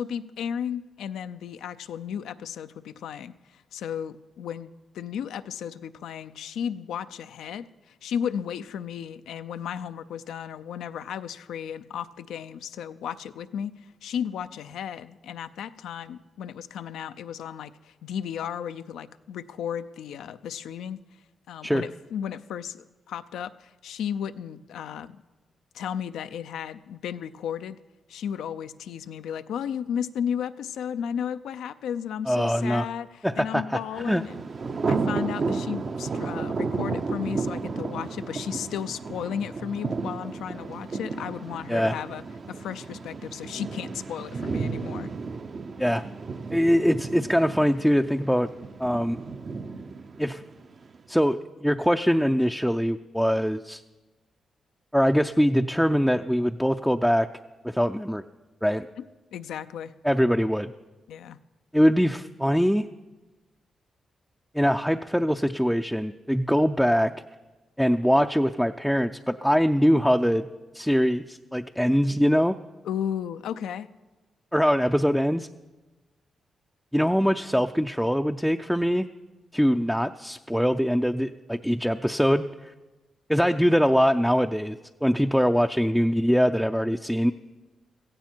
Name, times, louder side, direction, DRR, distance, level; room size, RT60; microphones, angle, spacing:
voice 1, 0.0-3.3 3.7-21.0 21.5-25.2 25.7-27.8 28.1-34.4 34.9-45.1 59.0-59.1 59.3-59.9 61.1-61.4 72.8-73.9, left 8 dB, 90° left, 11 dB, 0.5 m, -34 dB
voice 2, 32.3-32.8 33.2-33.8 34.0-34.2 41.7-41.9 45.8-46.0 46.5-48.5 48.8-49.2 50.2-50.4 51.1-53.8 54.9-57.3 57.6-58.2 58.6-58.9 60.0-60.7 61.7-62.9 64.5-67.1 67.8-70.5 70.7-72.5 74.5-75.5 76.9-79.1 79.5-82.7 83.3-87.3, equal, ahead, 6 dB, 0.4 m, -23 dB
Thunder, 34.0-51.0, right 4 dB, 50° right, 0.7 m, -33 dB
16.5 x 15.0 x 4.5 m, 1.2 s
cardioid pair, 75°, 0 cm